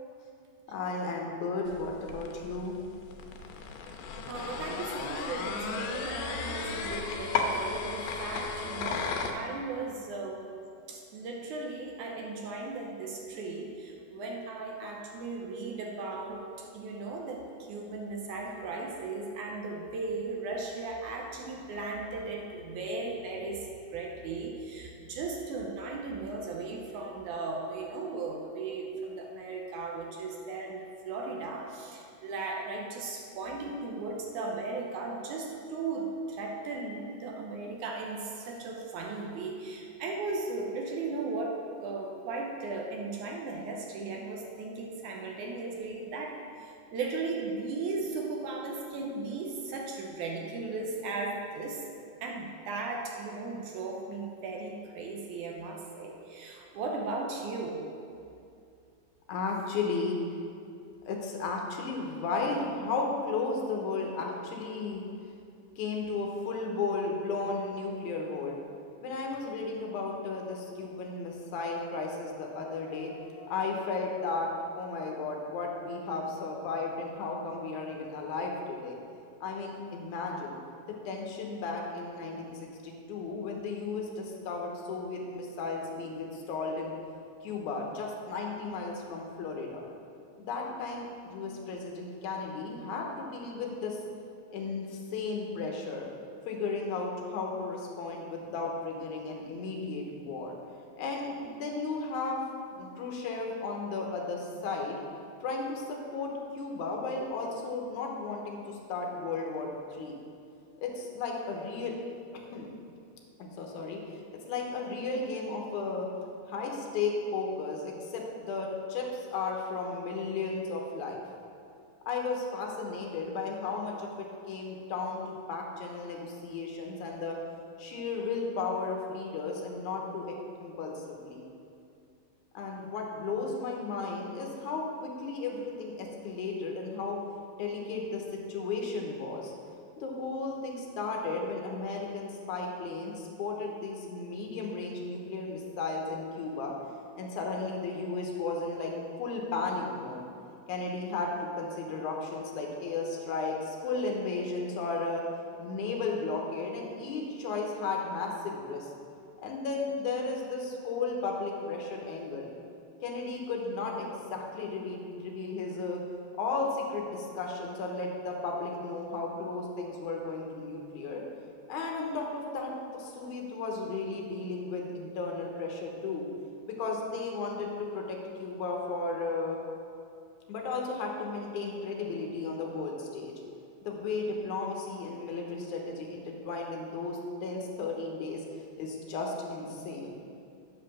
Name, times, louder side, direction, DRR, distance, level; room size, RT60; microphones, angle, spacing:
voice 1, 0.7-2.8 59.3-60.2 61.1-65.0 65.8-68.6 69.0-79.0 79.4-80.5 81.1-86.9 87.4-89.8 90.4-94.0 94.5-96.1 96.5-100.6 101.0-102.4 102.7-105.0 105.4-110.2 110.8-112.0 112.5-112.8 113.4-114.0 114.3-116.1 116.5-121.2 122.1-127.4 127.8-131.4 132.5-137.2 137.6-139.5 140.0-146.7 147.2-148.9 149.2-150.2 150.7-155.2 155.6-158.9 159.4-162.5 163.0-166.0 166.4-171.2 171.7-176.3 176.7-179.6 180.5-183.3 183.8-188.4 188.8-190.2, left 4 dB, 75° left, 0 dB, 2.3 m, -34 dB
sound 1, 1.7-9.3, left 5 dB, 90° left, 2.3 m, -35 dB
voice 2, 4.3-10.5 10.9-51.8 52.2-57.8, right 3 dB, 75° right, 1 dB, 2.1 m, -37 dB
8.4 x 5.0 x 6.2 m, 2.5 s
omnidirectional pair, 3.8 m